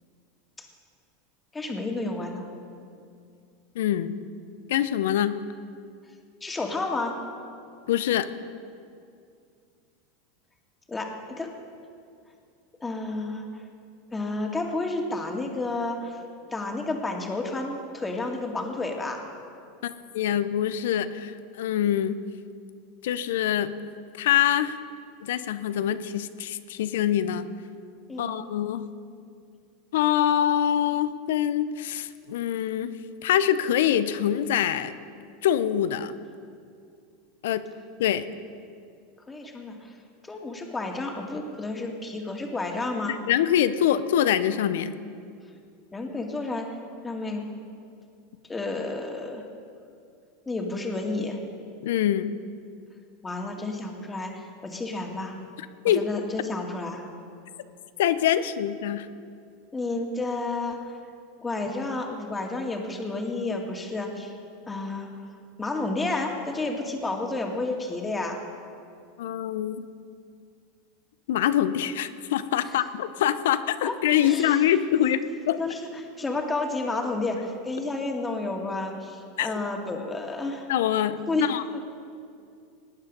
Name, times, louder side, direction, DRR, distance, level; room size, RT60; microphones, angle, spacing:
voice 1, 1.5-2.5 6.4-7.2 10.9-11.5 12.8-13.5 14.1-16.2 16.5-19.2 28.1-28.4 39.3-39.9 40.2-43.2 45.9-46.8 47.0-47.4 48.5-49.4 50.5-51.4 53.2-55.4 55.9-57.1 59.7-61.0 61.4-64.3 64.7-65.1 65.6-68.4 72.6-72.8 73.8-73.9 74.2-74.6 75.0-75.1 75.6-80.7 81.3-81.5 81.7-81.8, left 2 dB, 15° left, 2 dB, 2.1 m, -31 dB
voice 2, 3.7-4.2 4.7-5.4 7.9-8.3 19.8-22.2 23.0-23.7 24.2-24.8 25.2-27.5 28.2-28.8 29.9-32.9 33.2-34.9 35.4-36.1 37.4-37.6 38.0-38.3 43.1-45.0 51.8-52.3 55.8-56.0 58.0-59.1 69.2-69.9 71.3-75.6 79.4-79.5 80.7-81.6, left 10 dB, 75° left, 13 dB, 0.7 m, -24 dB
18.5 x 9.7 x 5.3 m, 2.4 s
hypercardioid pair, 95°, 0 cm